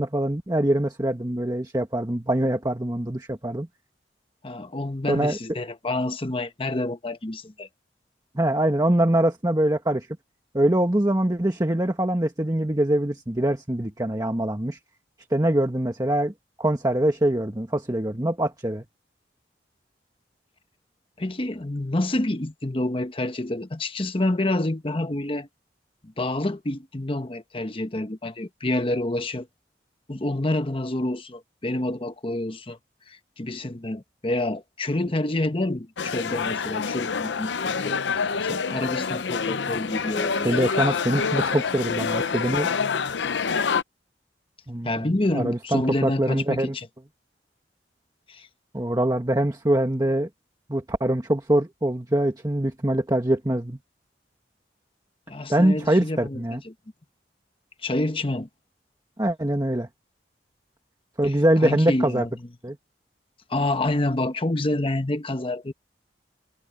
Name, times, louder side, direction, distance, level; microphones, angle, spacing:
voice 1, 0.0-3.7 5.1-5.4 8.3-10.1 10.5-14.8 15.3-16.3 16.6-18.8 40.3-42.7 44.7-46.8 48.7-50.3 50.7-53.8 55.5-56.6 59.2-59.9 61.2-62.3 62.6-62.8, right 1 dB, 20° right, 1.4 m, -23 dB
voice 2, 4.4-7.7 21.2-25.5 26.0-29.5 30.1-32.8 33.1-40.7 44.8-46.9 48.3-48.5 55.3-56.4 56.6-56.7 57.8-58.5 61.2-61.3 61.6-62.3 63.5-65.7, left 1 dB, 30° left, 1.1 m, -28 dB
sound 1, 36.0-43.8, left 5 dB, 85° left, 0.6 m, -27 dB
head